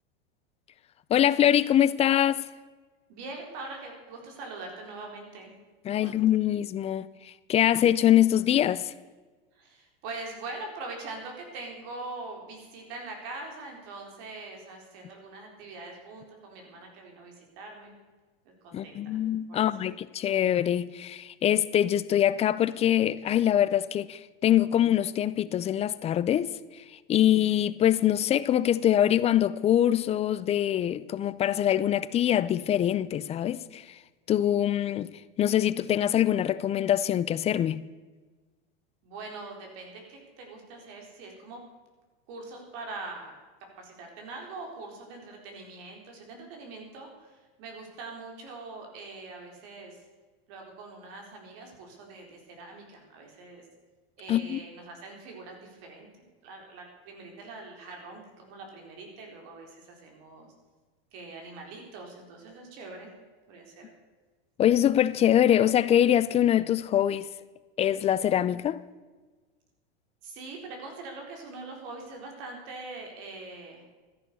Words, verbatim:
Hola Flori, ¿cómo estás? Bien, Paula, qué gusto saludarte nuevamente. Ay, lo mismo. ¿Qué has hecho en estos días? Pues bueno, aprovechando que tengo visita en la casa, entonces haciendo algunas actividades juntas con mi hermana que vino a visitarme. Pues contenta Mm, por eso. Ay, qué chévere. Este, yo estoy acá porque, ay, la verdad es que tengo como unos tiempitos en las tardes y pues no sé, como que estoy averiguando cursos de, como para hacer alguna actividad diferente, ¿sabes? Tú, mm, no sé si tú tengas alguna recomendación que hacerme. Bueno, depende qué te guste hacer, si es como cursos para capacitarte en algo o cursos de entretenimiento. Si es de entretenimiento, me gusta mucho, eh, a veces lo hago con unas amigas, cursos de, de cerámica. A veces eh, nos hacen figuras diferentes. La, la primerita es la, el jarrón, que es como la primerita, y luego a veces hacemos que animalitos. Entonces es chévere, puede ser. Oye, súper chévere. O sea, ¿qué dirías que uno de tus hobbies es la cerámica? Sí, pero considerarlo que es uno de los hobbies, es bastante.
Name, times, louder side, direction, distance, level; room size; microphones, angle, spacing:
voice 1, 1.1-2.4 5.9-8.9 18.7-26.5 27.1-33.8 34.3-35.1 35.4-37.8 54.3-54.6 64.6-67.3 67.8-68.8, left 11 dB, 20° left, 0.4 m, -24 dB
voice 2, 3.1-5.5 5.9-6.2 9.5-17.9 18.4-19.2 19.5-19.6 39.0-41.6 42.3-43.3 43.8-50.0 50.5-53.6 54.2-56.1 56.4-60.5 61.1-63.1 63.5-63.9 70.2-73.8, right 3 dB, 55° right, 4.3 m, -43 dB
13.5 x 10.5 x 6.9 m
supercardioid pair, 130°, 30 cm